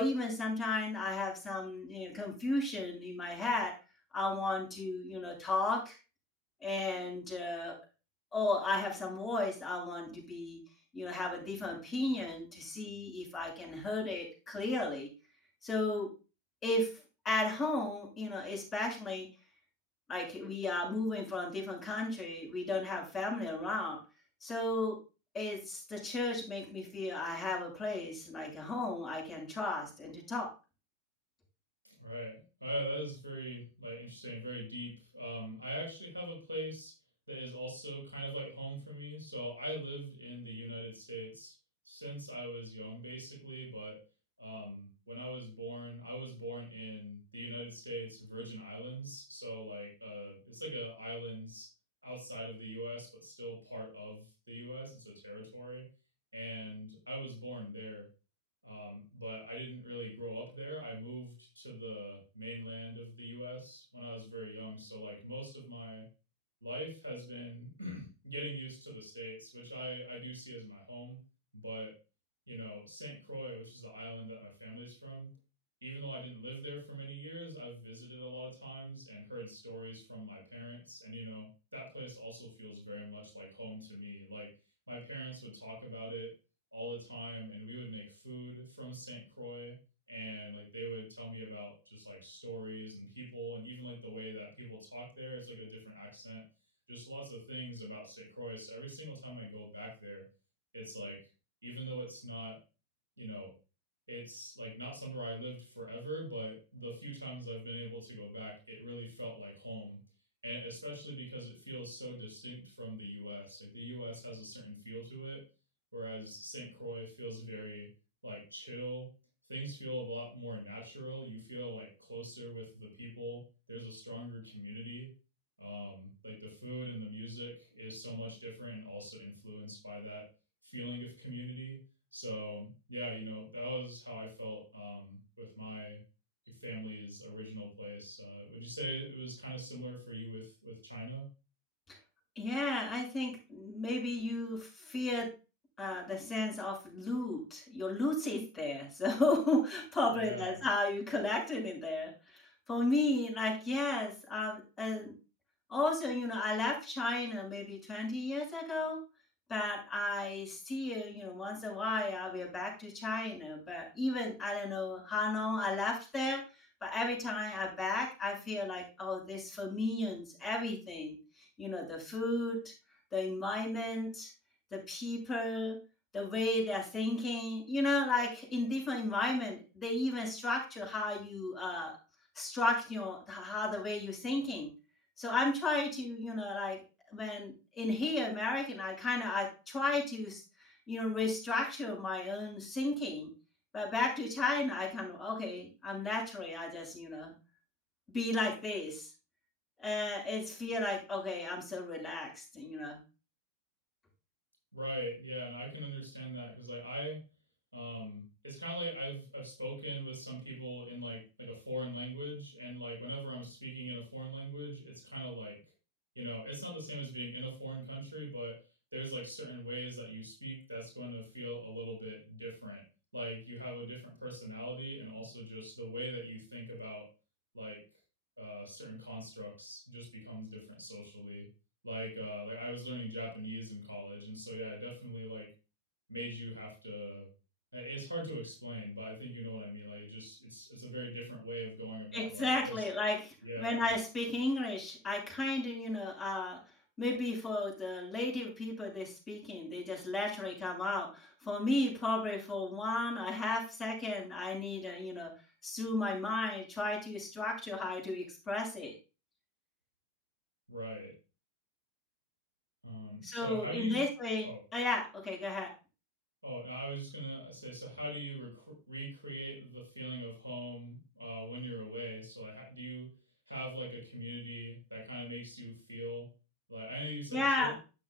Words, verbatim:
Even sometimes I have some you know, confusion in my head. I want to, you know, talk and uh, or I have some voice. I want to be, you know, have a different opinion to see if I can hear it clearly. So if at home, you know, especially like we are moving from a different country, we don't have family around. So it's the church make me feel I have a place like a home I can trust and to talk. Right. Wow, that is very like interesting, very deep. Um, I actually have a place that is also kind of like home for me. So I lived in the United States since I was young, basically. But um, when I was born, I was born in the United States Virgin Islands. So like, uh, it's like a islands outside of the U S, but still part of the U S. It's a territory, and I was born there. Um, but I didn't really grow up there. I moved to the mainland of the U S when I was very young. So, like, most of my life has been getting used to the States, which I, I do see as my home. But, you know, Saint Croix, which is the island that my family's from, even though I didn't live there for many years, I've visited a lot of times and heard stories from my parents. And, you know, that place also feels very much like home to me. Like, my parents would talk about it all the time, and we would make food from Saint Croix, and like they would tell me about just like stories and people, and even like the way that people talk there. It's like a different accent, just lots of things about Saint Croix. So every single time I go back there, it's like, even though it's not, you know, it's like not somewhere I lived forever, but the few times I've been able to go back, it really felt like home. And especially because it feels so distinct from the U S. Like the U S has a certain feel to it, whereas Saint Croix feels very like chill. Things feel a lot more natural. You feel like closer with the people. There's a stronger community. Um, like the food and the music is so much different and also influenced by that feeling of community. So yeah, you know, that was how I felt um, with my family's original place. Uh, would you say it was kind of similar for you with with China? Yeah, I think maybe you feel uh, the sense of root. Your roots is there, so probably Yeah. that's how you collected it there. For me, like yes, um, and also you know I left China maybe twenty years ago, but I still you know once in a while I will back to China. But even I don't know how long I left there, but every time I back, I feel like oh, this familiars everything you know, the food, the environment, the people, the way they're thinking, you know, like in different environment, they even structure how you uh structure how the way you're thinking. So I'm trying to, you know, like when in here American, I kind of I try to, you know, restructure my own thinking. But back to China, I kind of okay, I'm naturally I just, you know, be like this uh, it's feel like okay, I'm so relaxed, you know. Right. Yeah, and I can understand that because like I um it's kind of like I've I've spoken with some people in like like a foreign language, and like whenever I'm speaking in a foreign language, it's kind of like, you know, it's not the same as being in a foreign country, but there's like certain ways that you speak that's going to feel a little bit different. Like you have a different personality, and also just the way that you think about like uh certain constructs just becomes different socially. Like, uh, like I was learning Japanese in college, and so yeah, it definitely like made you have to. i- It's hard to explain, but I think you know what I mean. Like, it just it's it's a very different way of going about life. Exactly. Just Like yeah, when I speak English, I kind of, you know, uh, maybe for the native people they speaking, they just naturally come out. For me, probably for one a half second, I need, uh, you know, through my mind, try to structure how to express it. right. Um, so So how do in you? this way, Oh, uh, yeah, okay, go ahead. oh, I was just gonna say. So how do you rec- recreate the feeling of home uh, when you're away? So like, how, do you have like a community that kind of makes you feel like? I know you said Yeah, church.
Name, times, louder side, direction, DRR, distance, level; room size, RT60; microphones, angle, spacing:
voice 1, 0.0-3.7 4.1-6.0 6.6-7.7 8.3-10.6 10.9-15.1 15.6-16.1 16.6-16.9 17.2-19.3 20.1-24.0 24.4-25.0 25.3-30.5 141.9-142.0 142.3-145.3 145.8-155.1 155.7-159.0 159.5-166.4 166.8-171.2 171.6-172.7 173.1-174.3 174.7-175.8 176.1-182.0 182.3-184.7 185.2-186.8 187.1-193.3 193.7-197.3 198.1-199.1 199.8-203.0 242.1-246.6 247.0-255.3 255.6-258.9 263.2-265.7 277.3-277.7, left 2 dB, 20° left, -2 dB, 6.5 m, -34 dB
voice 2, 31.8-36.9 37.3-41.5 41.8-44.0 44.4-51.7 52.0-55.8 56.3-58.0 58.6-66.0 66.6-71.2 71.5-71.9 72.5-75.3 75.8-81.5 81.7-84.5 84.9-86.3 86.7-89.7 90.1-96.4 96.9-100.2 100.7-101.2 101.6-102.6 103.2-103.5 104.1-110.0 110.4-115.4 115.9-117.9 118.2-119.1 119.5-123.4 123.7-125.1 125.6-130.2 130.6-131.8 132.1-136.0 136.4-141.3 150.1-150.6 204.7-207.2 207.7-215.6 216.1-218.6 218.9-222.8 223.1-227.0 227.5-227.8 228.4-231.5 231.8-235.5 236.1-237.3 237.7-242.8 243.4-243.8 260.7-261.1 262.8-264.0 264.4-264.6 266.4-273.1 273.5-276.3 276.7-277.8, equal, 80° right, 0 dB, 6.4 m, -42 dB
13.5 x 7.9 x 2.4 m, 0.31 s
figure-of-eight pair, 90°, 0 cm